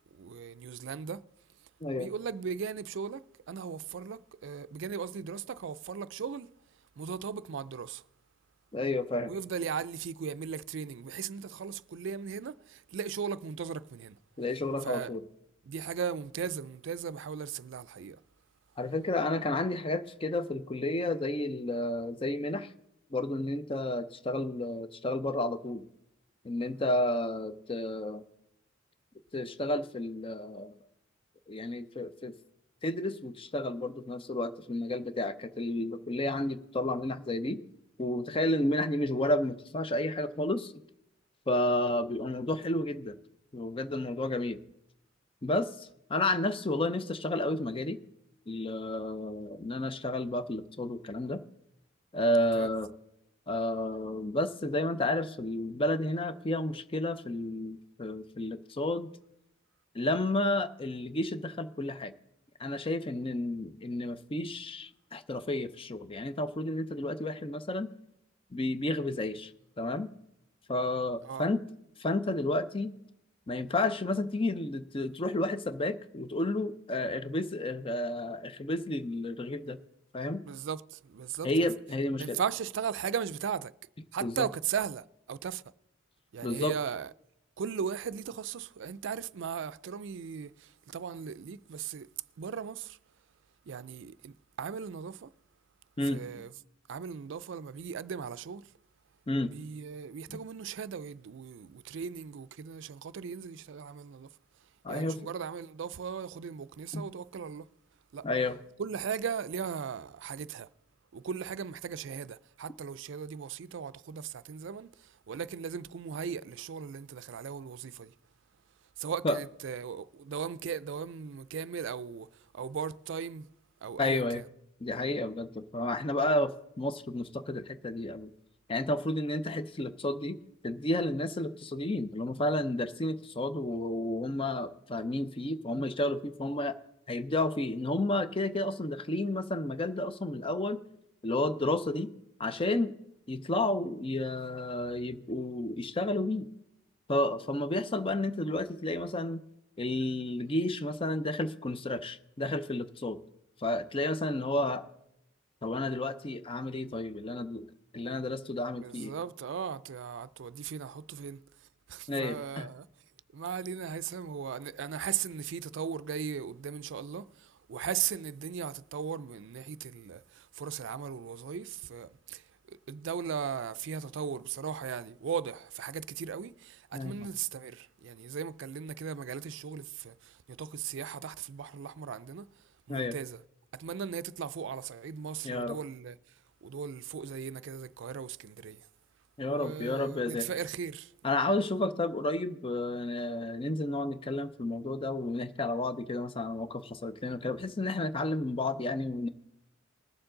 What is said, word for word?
ونيوزيلندا. ايوه. بيقول لك بجانب شغلك انا هوفر لك آه، بجانب قصدي دراستك هوفر لك شغل متطابق مع الدراسة. ايوه فاهم. ويفضل يعلي فيك ويعمل لك تريننج بحيث ان انت تخلص الكلية من هنا تلاقي شغلك منتظرك من هنا. تلاقي شغلك على طول. فدي حاجة ممتازة ممتازة بحاول ارسم لها الحقيقة. على فكرة أنا كان عندي حاجات كده في الكلية زي ال- زي منح، برضو إن أنت تشتغل تشتغل بره على طول. إن أنت ت- تشتغل في ال يعني في, في في- تدرس وتشتغل برضو في نفس الوقت في المجال بتاعك. كانت الكلية عندي بتطلع منح زي دي. وتخيل إن المنح دي مش ورق، ما بتدفعش أي حاجة خالص. فبيبقى الموضوع حلو جدا، وبجد الموضوع جميل. بس انا عن نفسي والله نفسي اشتغل قوي في مجالي، ال- ان انا اشتغل بقى في الاقتصاد والكلام ده. ممتاز. آه آه بس زي ما انت عارف البلد هنا فيها مشكله في ال... في, في الاقتصاد. لما الجيش اتدخل في كل حاجه، انا شايف ان ان مفيش احترافيه في الشغل. يعني انت المفروض ان انت دلوقتي واحد مثلا بي- بيخبز عيش، تمام. ف... اه. فانت فانت دلوقتي ما ينفعش مثلا تيجي ل- ت- تروح لواحد سباك وتقول له آه، اخبز آه، اخبز لي الرغيف ده، فاهم؟ بالظبط بالظبط ما هي هي ما المشكله. ينفعش تشتغل حاجة مش بتاعتك حتى لو بالظبط. كانت سهلة او تافهة. يعني بالظبط. هي كل واحد ليه تخصصه. يعني انت عارف مع احترامي طبعا ليك بس بره مصر يعني عامل النظافة امم. في في- عامل النظافة لما بيجي يقدم على شغل امم. بي... بيحتاجوا منه شهادة ويد- و... وتريننج وكده عشان خاطر ينزل يشتغل عامل نظافة. يعني مش ايوه. مجرد عامل نظافة خد المكنسة وتوكل على الله. لا، ايوه. كل حاجة ليها حاجتها وكل حاجة محتاجة شهادة حتى لو الشهادة دي بسيطة وهتاخدها في ساعتين زمن. ولكن لازم تكون مهيأ للشغل اللي انت داخل عليه والوظيفة دي سواء ف... كانت آه، دوام كا... دوام كامل او او بارت تايم او ايا ايوه كان. ايوه دي حقيقة بجد. فاحنا بقى في مصر بنفتقد الحتة دي قوي. يعني انت المفروض ان انت حتة الاقتصاد دي تديها للناس الاقتصاديين اللي هم فعلا دارسين اقتصاد وهم فاهمين فيه، فهم يشتغلوا فيه، فهم هيبدعوا فيه. ان هم كده كده اصلا داخلين مثلا المجال ده اصلا من الاول، اللي هو الدراسة دي، عشان يطلعوا ي... يبقوا يشتغلوا بيه. ف... فما بيحصل بقى ان انت دلوقتي تلاقي مثلا الجيش مثلا داخل في الكونستراكشن، داخل في الاقتصاد. فتلاقي مثلا ان هو، طب انا دلوقتي اعمل ايه؟ طيب اللي انا اللي انا درسته ده اعمل فيه ايه؟ بالظبط اه هت- هتوديه فين هتحطه فين. ف ايوه. ما علينا هيثم. هو انا أنا حاسس ان في تطور جاي قدام ان شاء الله. وحاسس ان الدنيا هتتطور من ناحية ال- فرص العمل والوظائف. الدولة فيها تطور بصراحة يعني واضح في حاجات كتير قوي. أتمنى ايوه. تستمر يعني زي ما اتكلمنا كده مجالات الشغل في نطاق السياحة تحت في البحر الأحمر عندنا ايوه. ممتازة. أتمنى إن هي تطلع فوق على صعيد مصر يا رب. ودول ودول فوق زينا كده زي القاهرة واسكندرية. يا رب يا رب يا زين. ونتفائر خير. انا عاوز اشوفك طيب قريب، آه، ننزل نقعد نتكلم في الموضوع ده ونحكي على بعض كده مثلا عن مواقف حصلت لنا وكده، بحيث ان احنا نتعلم من بعض يعني.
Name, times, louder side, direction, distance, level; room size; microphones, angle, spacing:
voice 1, 0.1-1.2 1.9-6.5 7.0-8.0 9.3-14.1 14.8-15.1 15.7-18.2 52.5-52.7 71.2-71.5 80.5-81.7 82.2-83.7 84.1-85.6 86.3-87.1 87.6-92.1 92.4-93.0 93.7-95.3 96.1-96.5 96.9-98.7 99.5-104.3 104.9-107.6 108.1-108.3 108.8-110.7 111.1-114.9 115.3-118.1 119.0-122.3 122.5-123.5 123.8-124.4 158.8-161.4 161.9-162.9 163.3-172.4 172.7-182.5 182.9-183.4 183.7-186.2 186.6-188.8 189.5-191.1, right 7 dB, 65° right, 0.4 m, -37 dB
voice 2, 1.8-2.1 8.7-9.3 14.4-15.2 18.8-22.7 23.1-25.9 26.4-28.2 29.3-30.8 31.5-32.4 32.8-37.6 38.0-40.7 41.5-43.2 43.5-44.6 45.4-48.0 48.5-51.4 52.1-52.9 53.5-59.1 59.9-62.1 62.6-67.9 68.5-70.1 70.7-71.6 72.0-72.9 73.5-79.8 80.1-80.4 81.4-82.4 84.2-84.5 86.4-86.7 96.0-96.3 99.3-99.5 100.3-100.4 104.8-105.2 106.9-107.0 108.2-108.6 119.2-119.4 124.0-124.4 124.8-128.3 128.7-130.4 130.6-136.8 137.1-140.8 141.2-142.1 142.4-142.9 143.3-146.5 147.1-149.4 149.8-153.2 153.6-154.8 155.6-157.7 157.9-159.1 162.1-162.7 176.9-177.3 182.9-183.2 185.4-185.8 189.4-190.5 191.2-199.3, left 1 dB, 25° left, 0.6 m, -31 dB
20.5 x 7.0 x 3.8 m
head